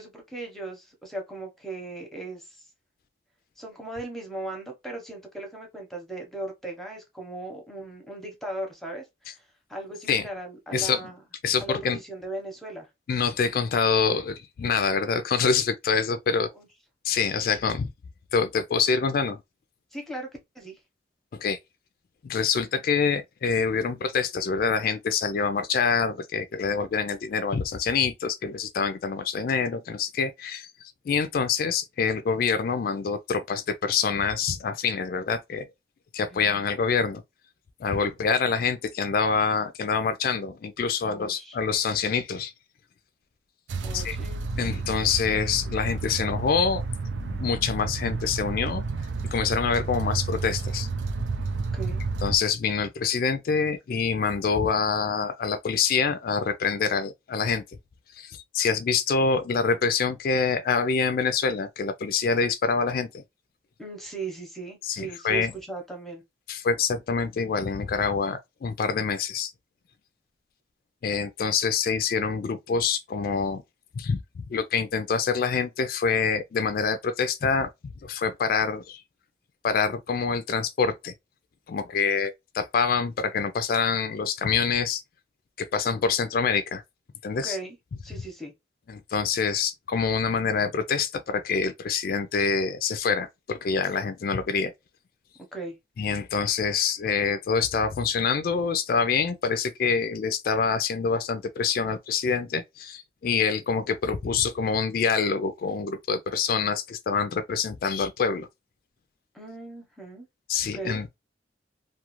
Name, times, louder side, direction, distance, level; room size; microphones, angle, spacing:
voice 1, 0.0-2.6 3.6-9.4 9.7-11.2 11.6-12.9 16.5-16.7 19.9-20.3 20.5-20.8 36.3-36.5 41.0-41.6 43.8-44.8 51.7-52.0 63.8-66.2 87.4-87.8 88.0-88.5 95.5-95.8 109.3-110.3 110.7-111.0, right 2 dB, ahead, 0.7 m, -38 dB
voice 2, 10.7-11.0 11.4-12.0 13.1-16.5 17.0-17.9 18.3-19.4 21.3-21.6 22.2-35.7 36.1-37.2 37.8-42.5 43.9-44.2 44.6-46.8 47.2-48.8 49.2-50.9 52.2-57.6 58.1-63.2 64.8-65.5 66.5-69.5 71.0-73.6 74.0-79.0 79.6-81.1 81.7-85.0 85.6-86.8 87.2-87.6 88.9-94.7 96.0-108.5 110.5-111.2, left 5 dB, 50° left, 0.3 m, -26 dB
sound 1, 43.7-52.4, right 3 dB, 75° right, 0.4 m, -31 dB
2.4 x 2.3 x 2.9 m
head